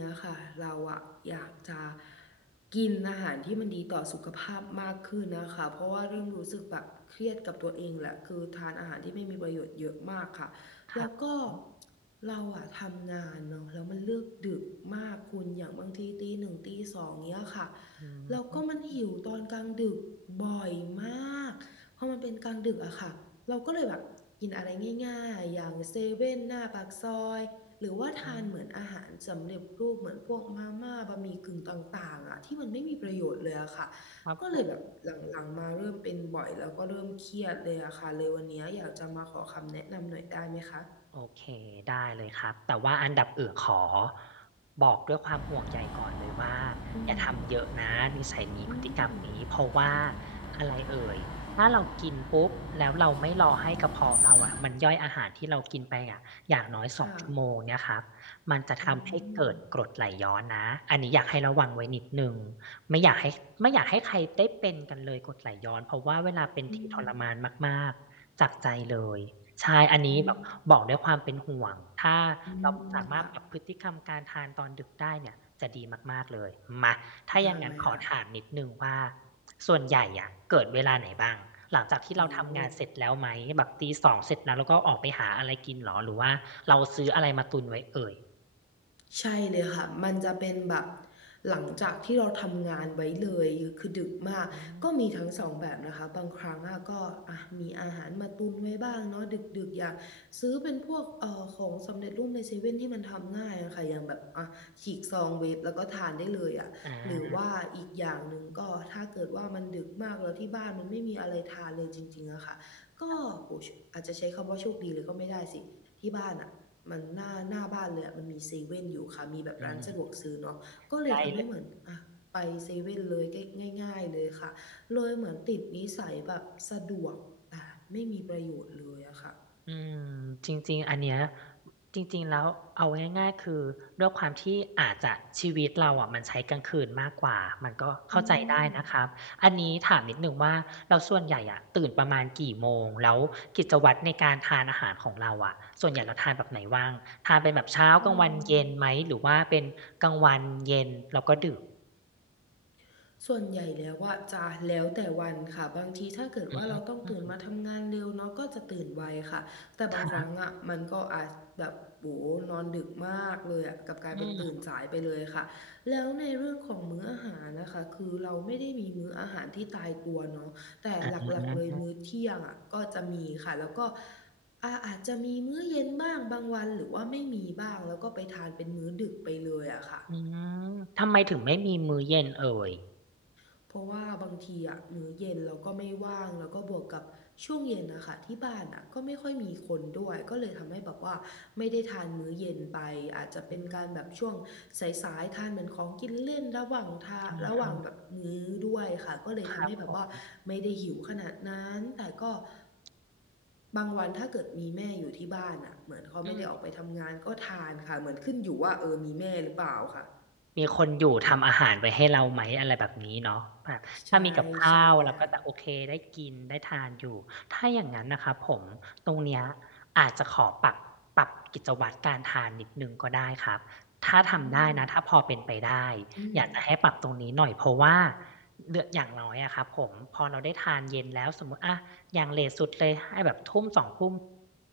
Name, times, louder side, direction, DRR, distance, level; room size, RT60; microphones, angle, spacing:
voice 1, 0.0-2.3 2.7-11.6 12.2-20.0 20.3-23.2 23.5-24.0 24.4-27.5 27.8-40.8 46.9-47.5 48.6-49.3 56.9-57.4 58.8-59.6 66.7-67.2 70.1-70.5 72.5-73.3 77.4-78.1 82.2-82.7 89.1-115.6 116.0-116.5 116.9-122.0 122.3-127.2 127.5-129.4 138.1-138.8 148.0-148.7 152.9-161.7 162.0-174.3 174.6-180.1 183.7-187.0 187.4-202.6 203.7-210.1 213.9-215.3 224.2-224.9 226.2-226.5, left 2 dB, 75° left, 8 dB, 2.3 m, -36 dB
voice 2, 18.0-18.6 28.2-28.5 34.3-34.4 41.1-44.3 44.8-46.8 47.1-48.7 49.0-51.3 51.6-65.2 65.4-67.9 68.4-69.3 69.6-73.2 73.8-75.3 75.6-79.1 79.6-81.4 81.7-88.1 94.7-94.8 106.8-107.4 119.6-119.9 121.1-121.4 129.7-131.5 131.9-151.6 156.5-156.8 157.0-157.1 159.9-160.2 164.1-164.4 171.0-171.8 180.1-182.8 193.5-194.0 197.3-197.8 199.4-200.0 206.2-206.5 210.6-219.5 219.9-220.7 221.2-221.3 221.6-228.3 228.6-231.8 232.1-234.2, right 4 dB, 70° right, 16 dB, 0.9 m, -27 dB
Screech, 45.3-54.6, left 3 dB, 30° left, 6.3 m, -33 dB
21.0 x 16.5 x 9.4 m, 0.78 s
head